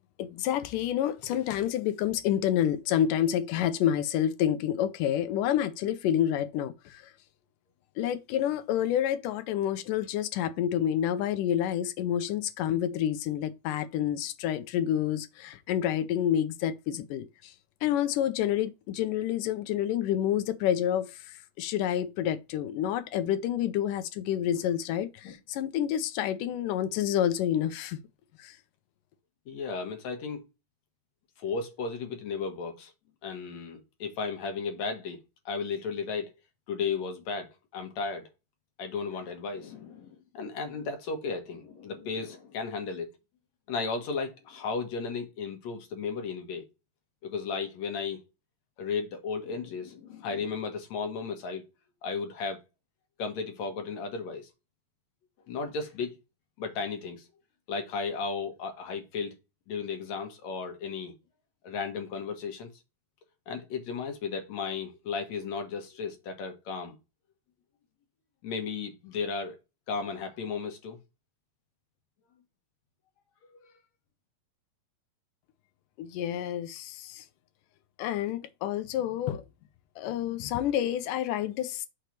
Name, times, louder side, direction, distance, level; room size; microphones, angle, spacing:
voice 1, 0.2-7.1 8.0-17.5 17.8-28.0 28.4-28.6 76.0-77.3 78.0-79.4 80.0-81.9, left 10 dB, 85° left, 2.3 m, -29 dB
voice 2, 29.5-30.5 31.4-32.9 33.2-36.3 36.7-38.3 38.8-43.1 43.7-46.6 47.2-48.2 48.8-51.6 52.0-52.6 53.2-54.5 55.5-56.1 56.6-57.3 57.7-59.3 59.7-61.1 61.6-62.7 63.5-67.0 68.4-69.6 69.9-71.0 73.5-73.7, left 5 dB, 65° left, 2.5 m, -34 dB
6.3 x 3.3 x 5.8 m
omnidirectional pair, 3.7 m